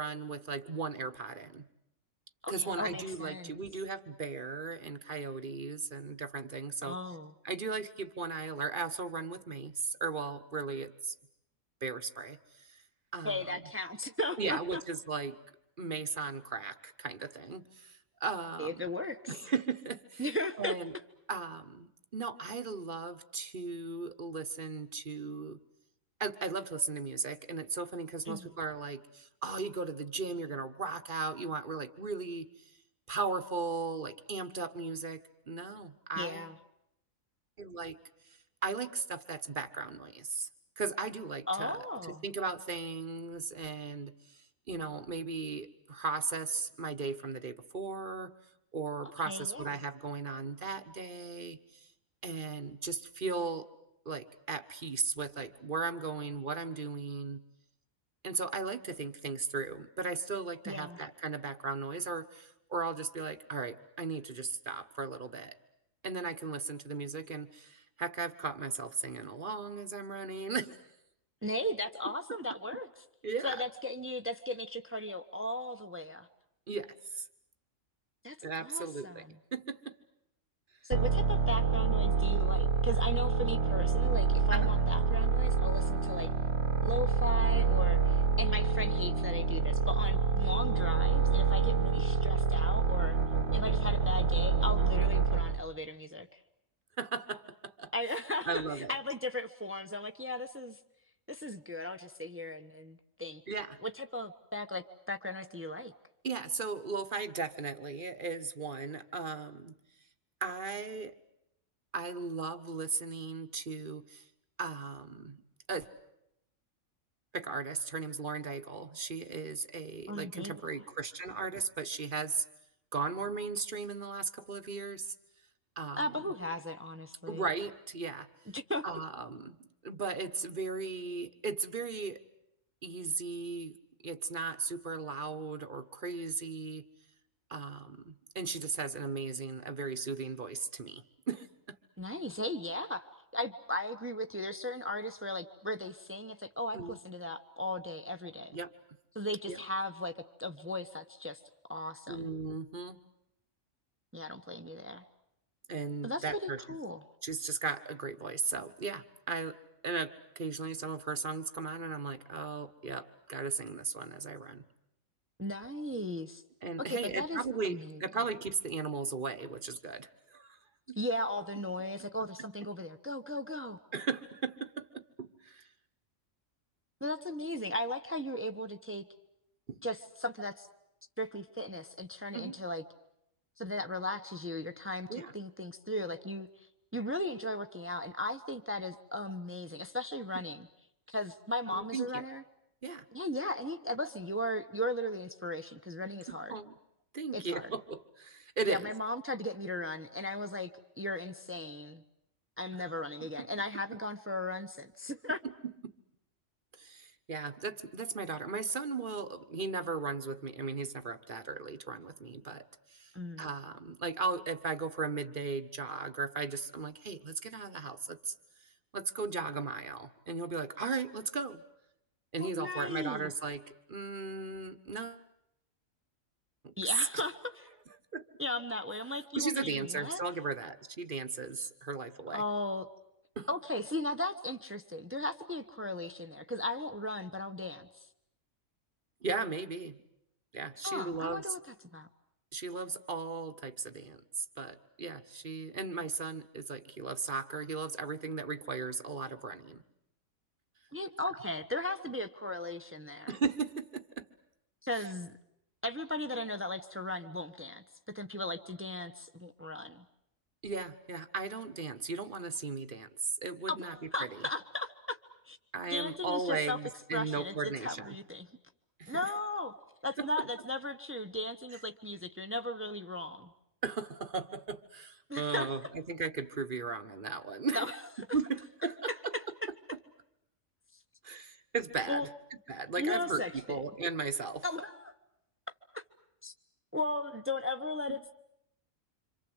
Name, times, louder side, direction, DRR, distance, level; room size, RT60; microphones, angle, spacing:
voice 1, 0.0-1.7 2.5-7.0 7.4-11.1 11.8-12.8 13.1-13.4 14.4-15.4 15.8-18.8 19.3-20.2 20.6-20.9 21.3-25.6 26.2-32.5 33.1-35.2 35.5-36.5 37.6-38.0 38.6-40.5 40.8-41.8 42.2-44.4 44.7-48.3 48.7-51.9 52.2-53.7 54.0-57.4 58.2-65.5 66.0-70.8 72.0-72.1 73.2-73.6 76.7-77.3 78.4-79.3 79.5-80.0 84.5-84.7 91.9-92.0 97.0-97.9 98.5-98.9 103.5-103.8 106.2-109.7 110.4-111.1 111.9-114.2 114.6-115.4 115.7-115.9 117.3-122.4 122.9-125.1 125.8-126.3 127.3-128.3 128.8-129.6 129.8-132.2 132.8-133.8 134.0-136.8 137.5-141.8 146.7-147.0 148.5-148.7 149.5-149.6 152.1-153.0 155.7-156.6 157.2-159.5 159.8-164.6 166.6-170.6 170.9-171.0 173.9-175.7 179.7-179.8 182.3-182.6 185.1-185.3 191.7-192.2 192.8-193.0 196.3-196.8 197.1-198.9 203.4-203.5 205.8-205.9 206.8-212.6 212.9-218.3 218.9-221.6 222.3-225.2 226.6-226.9 228.1-228.2 229.3-232.4 233.4-233.5 239.2-240.0 240.5-241.5 242.5-249.8 253.3-254.3 254.9-255.1 260.6-263.1 263.4-264.4 265.7-268.1 269.0-269.2 270.2-270.5 271.7-271.8 273.8-277.9 278.3-279.3 281.2-282.3 282.7-283.4 283.7-284.6, right 4 dB, 40° right, 9 dB, 1.4 m, -37 dB
voice 2, 2.4-3.5 6.8-7.3 13.2-14.8 18.6-19.2 20.2-20.7 28.3-28.5 36.2-36.5 41.5-42.2 49.3-49.6 60.7-61.1 71.4-72.9 73.4-76.3 78.2-79.3 80.8-86.3 86.8-93.2 93.5-96.4 97.9-100.8 101.3-103.4 103.8-105.9 120.1-120.5 126.0-127.4 128.5-128.8 142.0-143.1 143.3-148.6 149.1-150.1 150.4-151.4 151.7-152.3 154.1-155.0 156.0-157.0 165.4-166.4 166.8-168.0 171.0-173.8 177.0-179.1 179.8-180.7 181.2-182.8 183.6-186.7 186.9-190.7 191.1-192.4 193.1-196.5 197.3-197.7 198.7-200.7 201.0-202.0 202.6-205.4 213.1-213.5 222.4-223.3 226.8-227.7 228.4-230.2 231.6-231.7 232.3-232.9 233.5-237.9 240.8-241.6 241.9-242.1 250.9-253.3 254.8-255.3 255.8-260.0 263.7-265.2 265.5-265.6 265.9-266.8 267.1-268.5 269.1-269.8 270.0-273.5 275.3-275.7 277.7-277.9 279.3-279.7 282.1-282.3 283.0-283.8 284.6-285.1 285.9-286.0 286.4-286.5 286.9-288.3, left 1 dB, 10° right, 9 dB, 1.0 m, -36 dB
sound 1, 80.9-95.6, right 5 dB, 60° right, 1.6 m, -27 dB
27.0 x 26.5 x 8.0 m, 0.79 s
omnidirectional pair, 1.4 m